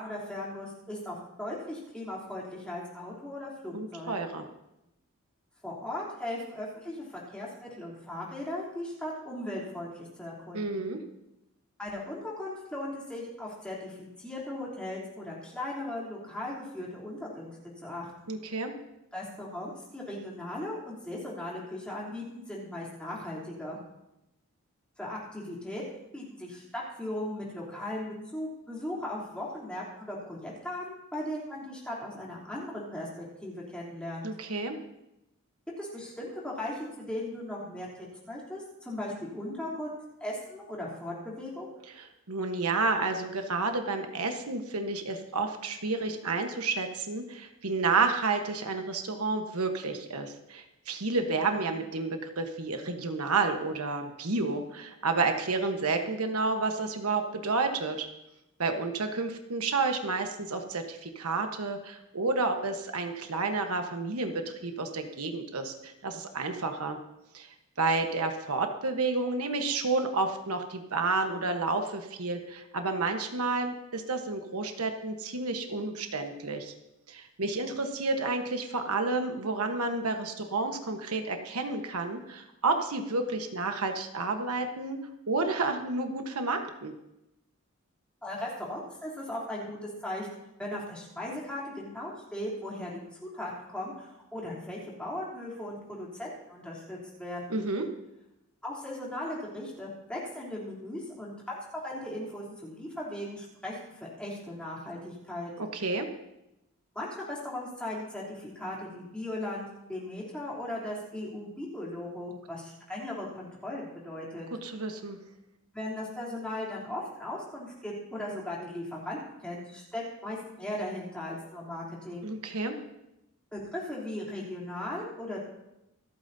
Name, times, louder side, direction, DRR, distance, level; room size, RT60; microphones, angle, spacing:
voice 1, 0.0-4.1 5.6-10.9 11.8-18.3 19.1-23.8 25.0-34.3 35.8-41.7 88.2-97.6 98.6-105.5 106.9-114.5 115.7-122.3 123.5-125.4, left 1 dB, 5° left, -6 dB, 3.2 m, -38 dB
voice 2, 3.7-4.4 10.5-11.0 18.3-18.7 34.2-34.8 42.0-58.1 58.6-67.0 67.3-76.7 77.1-85.0 85.3-86.9 97.5-97.9 105.6-106.1 114.6-115.2 122.2-122.8, right 3 dB, 85° right, 5 dB, 1.2 m, -30 dB
26.0 x 8.9 x 2.8 m, 0.88 s
head